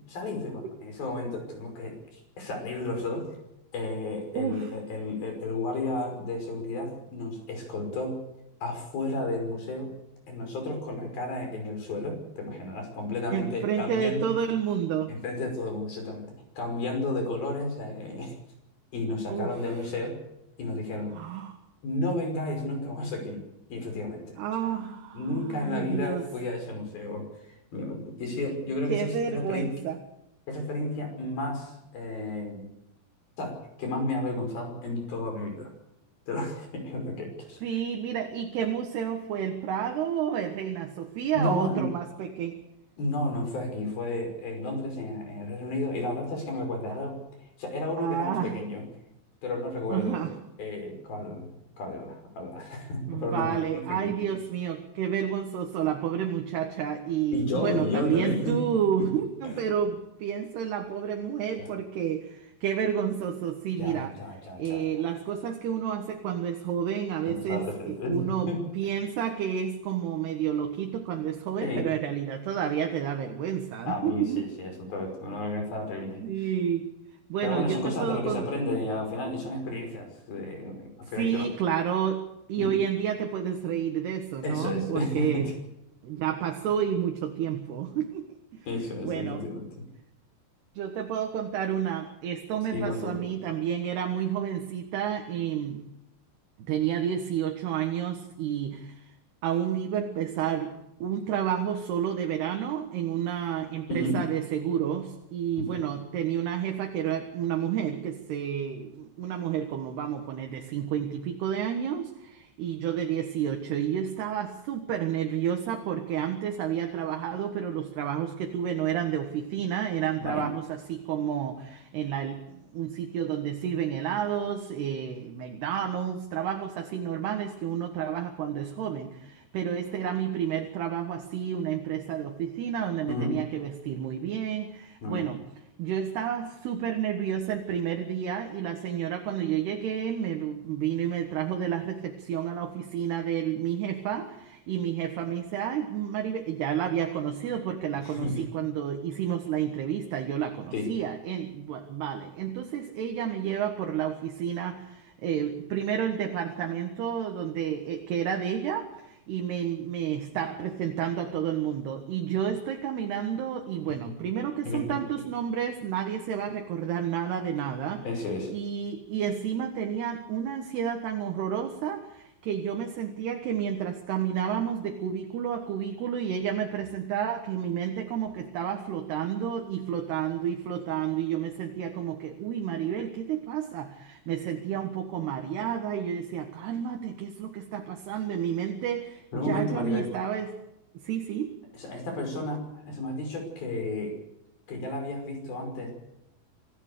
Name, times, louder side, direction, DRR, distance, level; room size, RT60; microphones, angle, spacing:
voice 1, 0.1-3.3 3.7-8.2 8.6-9.9 10.3-14.3 15.1-18.4 18.9-20.2 20.6-21.2 21.8-23.4 23.7-24.7 25.2-27.3 27.7-29.7 30.5-32.7 33.4-35.7 36.3-37.6 41.3-41.9 43.0-47.2 47.6-48.8 49.4-50.2 50.6-51.5 51.8-54.1 57.3-58.7 59.0-59.1 59.4-59.6 61.6-61.7 63.8-64.9 67.3-68.7 71.6-71.8 73.9-76.2 77.4-81.5 82.6-82.8 84.4-85.5 88.7-89.9 92.7-93.3 103.9-104.2 105.6-105.8 120.2-120.5 133.1-133.4 135.0-135.3 148.0-148.4 150.7-150.9 164.1-164.2 164.7-165.0 168.0-168.5 189.3-190.1 191.7-194.2 194.7-195.9, left 2 dB, 55° left, 4 dB, 7.3 m, -32 dB
voice 2, 4.3-4.7 13.3-15.1 19.3-19.6 21.2-21.6 24.4-26.2 28.9-30.0 37.6-42.6 48.0-48.6 49.9-50.4 53.1-64.2 64.6-74.5 76.2-76.9 77.3-78.4 81.2-85.5 86.0-88.3 88.5-88.7 89.0-89.5 90.8-95.9 96.6-99.0 99.4-135.4 135.8-168.1 168.5-190.6 191.0-191.6, right 9 dB, 70° right, 3 dB, 3.5 m, -30 dB
25.5 x 15.5 x 6.8 m, 0.86 s
omnidirectional pair, 5.1 m